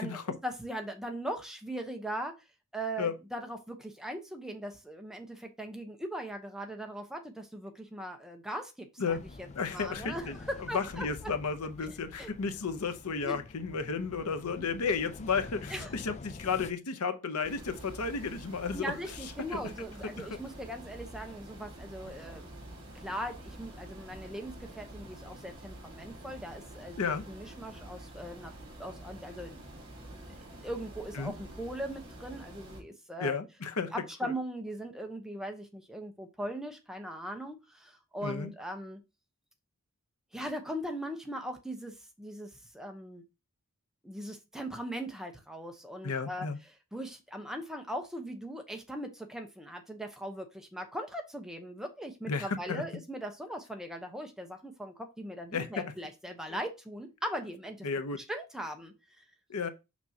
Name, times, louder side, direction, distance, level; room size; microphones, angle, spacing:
voice 1, 0.0-2.3 2.7-11.1 12.2-12.3 13.2-13.4 15.7-15.9 18.7-22.5 22.9-28.5 28.8-29.6 30.6-33.3 33.9-39.0 40.3-43.2 44.0-46.5 46.9-57.9 58.1-59.2, right 1 dB, ahead, 0.9 m, -40 dB
sound 1, 9.1-16.7, left 3 dB, 30° left, 0.4 m, -47 dB
voice 2, 9.6-10.4 10.7-18.9 19.5-19.6 20.2-20.3 27.0-27.2 31.2-31.3 33.2-33.9 34.2-34.3 38.2-38.5 46.0-46.6 52.3-52.8 55.5-55.8 56.5-56.6 57.8-58.2 59.5-59.7, left 5 dB, 90° left, 0.8 m, -33 dB
sound 2, 17.4-32.8, right 1 dB, 25° right, 3.1 m, -47 dB
6.1 x 6.0 x 2.8 m
head